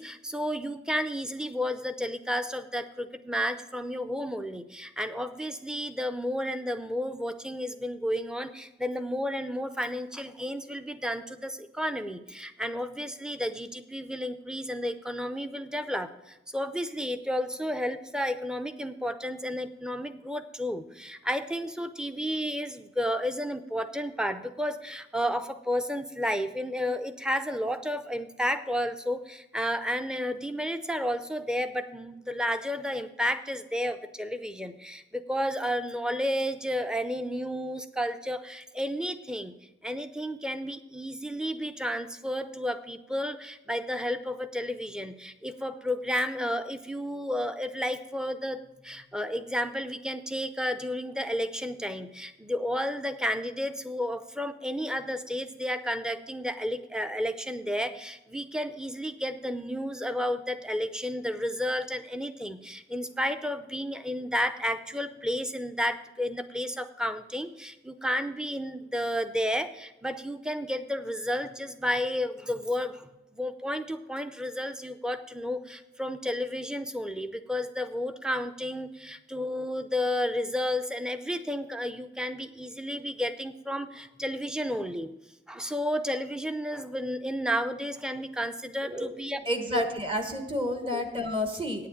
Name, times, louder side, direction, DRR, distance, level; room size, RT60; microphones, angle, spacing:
voice 1, 0.0-39.5 39.8-85.1 85.5-89.9 90.9-91.0, equal, 5° right, 10 dB, 0.5 m, -32 dB
voice 2, 89.5-91.9, left 1 dB, 30° right, 6 dB, 1.1 m, -30 dB
9.3 x 7.4 x 7.0 m, 0.94 s
head